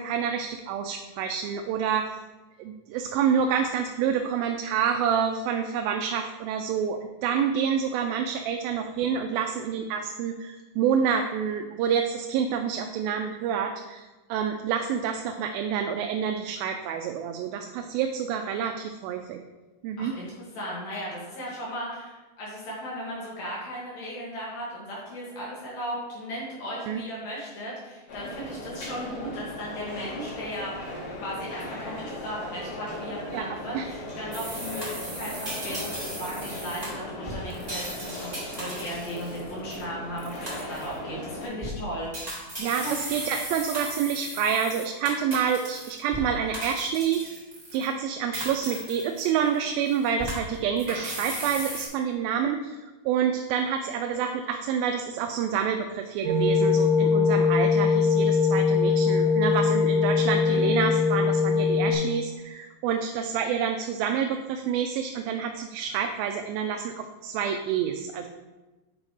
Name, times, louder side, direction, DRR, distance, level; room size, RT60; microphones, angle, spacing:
voice 1, 0.0-2.1 2.6-19.4 19.8-20.2 26.9-27.0 33.3-33.4 33.7-33.8 42.6-47.3 47.7-52.8 53.1-68.3, right 7 dB, 85° right, 5 dB, 2.3 m, -28 dB
voice 2, 20.0-30.8 31.2-42.5 42.8-43.0 60.5-60.8, equal, 75° left, -5 dB, 3.5 m, -36 dB
sound 1, 28.1-41.5, left 1 dB, 60° left, 4.1 m, -38 dB
sound 2, 34.3-39.8 40.2-41.0 41.4-41.7 42.1-46.2 46.5-47.9 48.3-49.6 49.8-51.9, right 1 dB, 25° right, 0.8 m, -37 dB
sound 3, 56.2-61.9, left 5 dB, 70° right, 2.2 m, -22 dB
7.7 x 5.1 x 4.8 m, 1.2 s
omnidirectional pair, 4.1 m